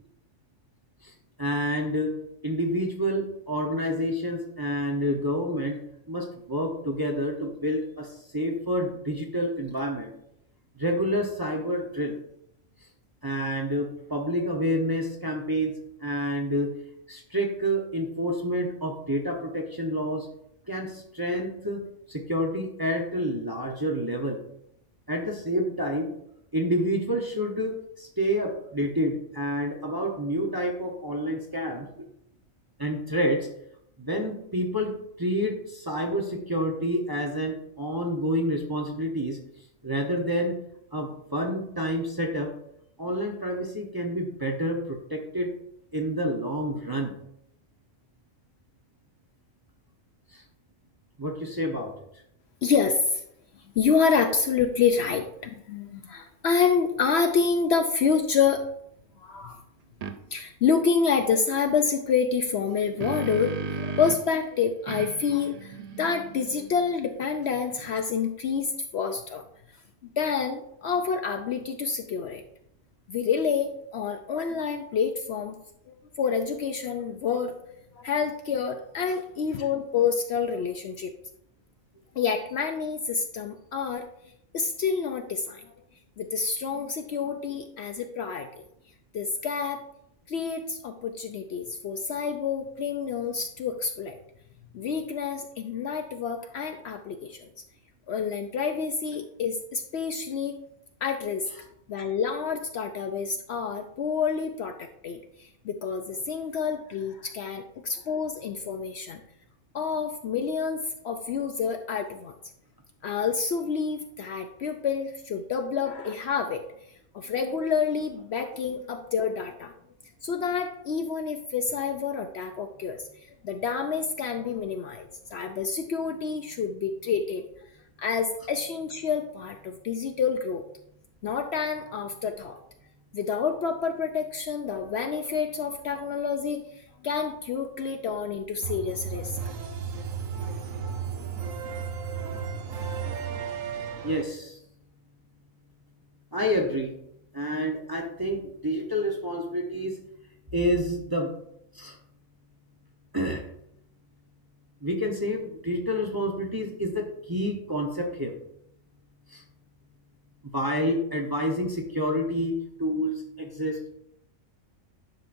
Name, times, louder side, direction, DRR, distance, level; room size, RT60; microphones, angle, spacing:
voice 1, 1.4-2.2 2.4-5.8 6.1-8.1 8.3-10.1 10.8-12.2 13.2-15.7 16.0-16.7 17.1-20.3 20.7-21.8 22.1-24.4 25.1-26.1 26.5-31.9 32.8-33.5 34.0-39.4 39.8-40.5 40.9-42.5 43.0-45.5 45.9-47.1 50.3-50.4 51.2-51.9 144.0-144.6 146.3-147.0 147.3-150.0 150.5-151.3 151.7-152.0 153.1-153.4 154.8-158.4 159.3-159.4 160.5-164.0, equal, 20° right, 0 dB, 0.7 m, -28 dB
voice 2, 52.6-53.2 53.8-58.6 59.2-59.6 60.3-69.4 70.2-72.4 73.1-75.6 75.9-77.5 77.9-81.1 82.2-84.1 84.5-85.6 86.2-88.5 89.1-89.8 90.3-94.2 94.7-97.5 98.1-100.6 101.0-101.5 101.9-109.2 109.7-112.3 113.0-116.6 117.1-119.7 120.2-127.4 128.0-130.6 131.2-132.6 133.1-139.4, left 6 dB, 65° left, 6 dB, 0.7 m, -28 dB
sound 1, 60.0-60.2 62.6-64.3 64.9-68.2, right 4 dB, 60° right, 0.4 m, -36 dB
sound 2, 138.6-144.2, right 6 dB, 80° right, 1.2 m, -34 dB
10.5 x 6.0 x 2.6 m, 0.75 s
omnidirectional pair, 1.4 m